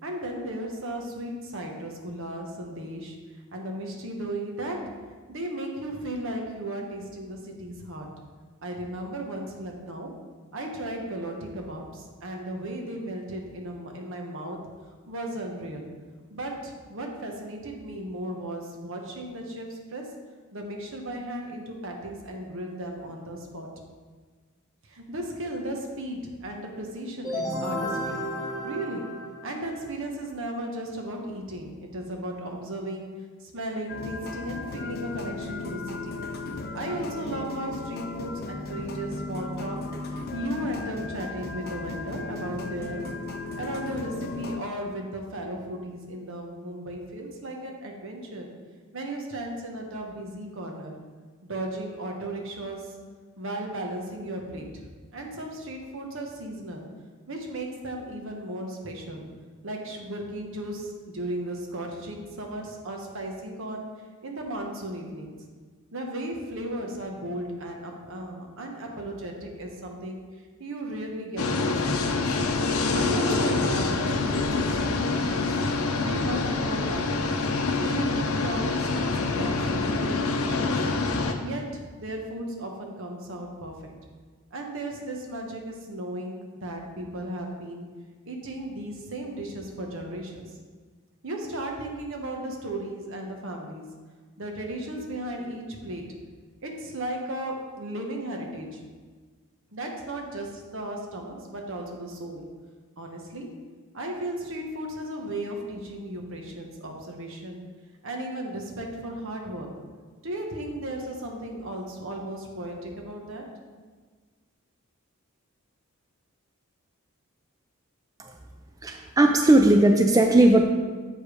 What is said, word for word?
And then there's a sweet side, rasgulla, sandesh, and the mishti doi that they make you feel like you are tasting the city's heart. I remember once in Lucknow, I tried galoti kebabs, and the way they melted in, a, in my mouth was unreal. But what fascinated me more was watching the chefs press the mixture by hand into patties and grill them on the spot. The skill, the speed, and the precision is artistry, really. And the experience is never just about eating. It is about observing, smelling, tasting, and feeling a connection to the city. I also love how street foods encourages small talk. You end up chatting with the vendor about their another recipe or with the fellow foodies in the Mumbai feels like an adventure when you stand in a tough busy corner, dodging auto rickshaws while balancing your plate. And some street foods are seasonal, which makes them even more special, like sugarcane juice during the scorching summers or spicy corn in the monsoon evenings. The way flavors are bold and uh, unapologetic is something you rarely get. Yet their foods often comes out perfect. And there's this magic is knowing that people have been eating these same dishes for generations. You start thinking about the stories and the families, the traditions behind each plate. It's like a living heritage. That's not just the stomachs but also the soul. Honestly, I feel street foods as a way of teaching you patience, observation, and even respect for hard work. Do you think there's a something also almost poetic about that? Absolutely, that's exactly what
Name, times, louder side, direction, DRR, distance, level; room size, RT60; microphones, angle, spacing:
voice 1, 0.0-3.2 3.5-4.8 5.3-8.1 8.6-10.1 10.5-14.6 15.1-15.9 16.3-20.0 20.5-23.7 24.9-29.1 29.4-33.1 33.4-36.2 36.7-39.8 40.1-43.0 43.6-48.5 48.9-50.9 51.4-53.0 53.4-54.8 55.1-56.9 57.3-59.3 59.6-63.9 64.2-65.3 65.9-70.2 70.6-72.4 72.9-75.5 76.0-77.2 77.7-80.7 81.4-83.9 84.5-87.9 88.3-90.4 91.2-93.8 94.4-96.0 96.6-98.8 99.7-102.4 103.0-103.5 103.9-107.6 108.0-109.7 110.2-113.4, right 1 dB, 65° right, 1 dB, 1.2 m, -35 dB
sound 1, 27.2-29.9, equal, 20° left, 2.0 m, -32 dB
sound 2, 33.9-44.6, left 3 dB, 45° left, 0.6 m, -36 dB
sound 3, 71.4-81.3, left 3 dB, 80° left, 0.7 m, -26 dB
voice 2, 118.8-120.6, right 1 dB, 15° right, 3 dB, 0.3 m, -18 dB
7.6 x 5.1 x 5.0 m, 1.5 s
head